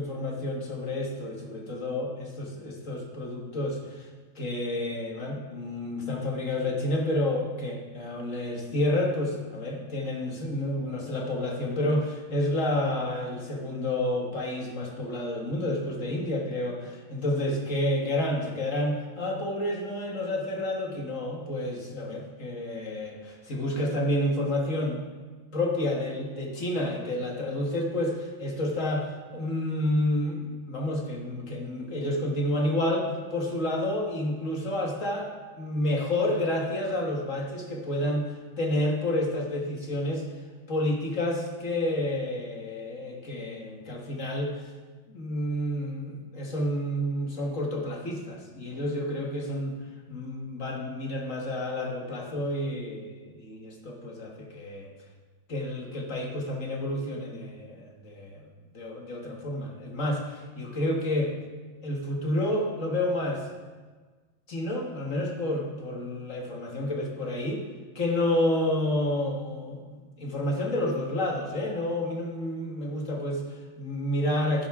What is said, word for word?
información sobre esto y sobre todo estos, estos productos que bueno, están fabricados en China, pero que aún les cierran, pues a ver, tienen, no sé la población, pero es la, el segundo país más poblado del mundo, después de India, creo. Entonces, ¿qué, qué harán? ¿Se quedarán, ah, pobres, no, nos han cerrado aquí? No, pues a ver, eh, si buscas también información propia de, de China y te la traduces, pues esto está, mmm, vamos, que, que ellos continúan igual por su lado, incluso hasta mejor gracias a los baches que puedan tener por estas decisiones políticas que, que, que al final mmm, son, son cortoplacistas y ellos yo creo que son, van, miran más a largo plazo y, y esto pues hace que, que, el, que el país pues también evolucione de, de, de, de otra forma. Es más, yo creo que el futuro lo veo más chino, al menos por, por la información que ves por ahí, que no... información de los dos lados, ¿eh? No, me gusta pues mirar aquí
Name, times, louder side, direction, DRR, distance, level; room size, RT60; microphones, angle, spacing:
voice 1, 0.0-4.1 4.4-25.0 25.5-40.3 40.7-44.7 45.1-49.8 50.1-54.9 55.5-58.4 58.7-61.3 61.8-63.5 64.5-67.6 68.0-74.7, left 1 dB, 45° left, 0 dB, 1.8 m, -30 dB
14.0 x 11.0 x 3.6 m, 1.4 s
omnidirectional pair, 2.1 m